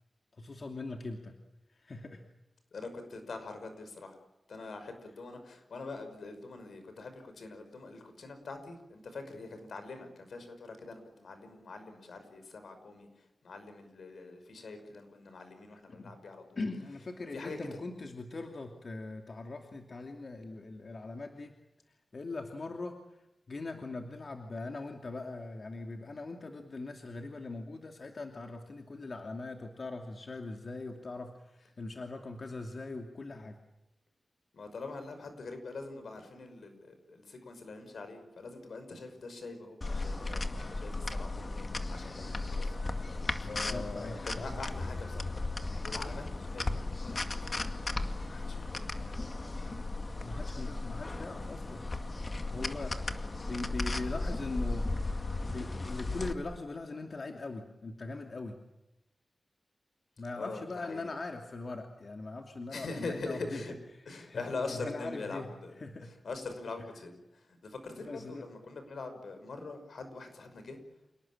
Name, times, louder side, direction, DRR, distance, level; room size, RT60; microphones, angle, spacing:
voice 1, 0.4-1.3 1.7-2.2 15.9-16.1 16.6-21.5 22.1-23.0 23.5-33.6 43.4-44.6 49.1-49.2 50.1-51.8 52.5-53.0 53.5-54.9 55.4-58.6 60.2-63.6 64.2-65.5 65.8-66.1 68.0-68.4, left 3 dB, 60° left, 3 dB, 2.7 m, -41 dB
voice 2, 2.7-4.2 4.5-16.6 17.3-17.6 34.5-40.4 40.7-45.4 45.8-49.2 60.4-61.1 62.7-63.7 64.1-65.7 66.0-70.8, left 3 dB, 90° left, 8 dB, 5.6 m, -43 dB
sound 1, 39.8-56.3, left 2 dB, 40° left, 2.1 m, -36 dB
28.5 x 19.0 x 8.8 m, 0.94 s
wide cardioid pair, 65°, 0 cm